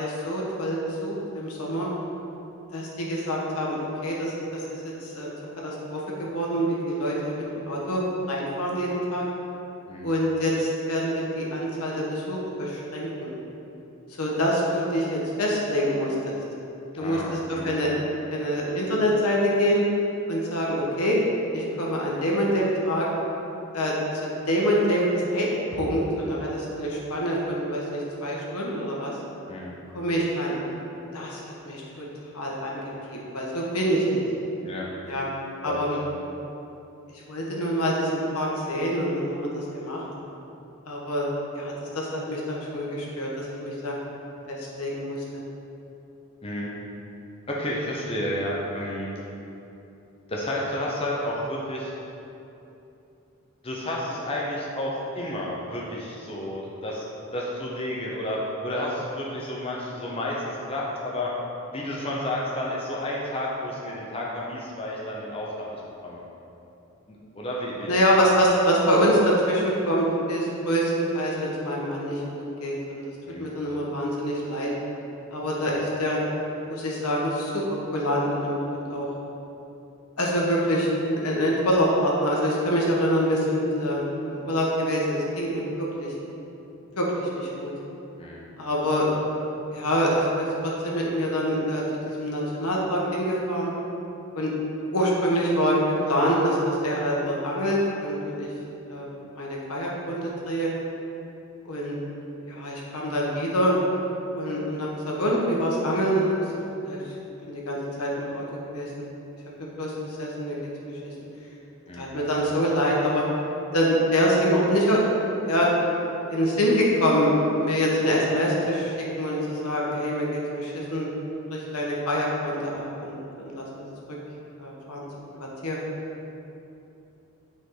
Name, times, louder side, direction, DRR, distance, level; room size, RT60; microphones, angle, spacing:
voice 1, 0.0-1.9 2.7-5.3 5.6-8.0 8.3-9.2 10.0-13.3 14.2-16.1 17.0-17.4 17.6-17.9 18.3-19.8 20.3-21.2 21.5-23.1 23.7-23.9 24.5-29.2 29.9-30.6 31.1-32.0 32.3-32.8 33.1-34.2 35.1-35.3 35.6-36.0 37.1-40.0 40.9-41.3 41.5-43.9 44.5-45.2 67.9-73.0 73.4-74.7 75.3-76.2 76.7-77.6 77.9-79.1 80.2-86.1 87.0-87.7 88.6-89.0 89.7-90.5 90.8-93.7 94.3-94.5 94.9-95.8 96.1-98.5 98.9-100.7 101.6-102.0 102.5-103.7 104.3-106.3 106.8-107.0 107.5-109.0 109.8-110.5 111.9-113.2 113.7-115.0 115.5-115.7 116.3-117.3 117.6-121.1 121.5-123.8 124.6-125.1 125.4-125.8, equal, 85° left, -3 dB, 1.5 m, -25 dB
voice 2, 17.0-17.7 29.5-29.8 34.6-34.9 35.6-35.9 46.4-46.7 47.5-49.1 50.3-51.9 53.6-57.0 57.3-61.3 61.7-66.2 67.1-68.0 73.3-73.5 88.2-88.5 111.9-112.2, left 1 dB, 25° left, -4 dB, 0.9 m, -31 dB
9.7 x 5.2 x 4.0 m, 2.9 s
head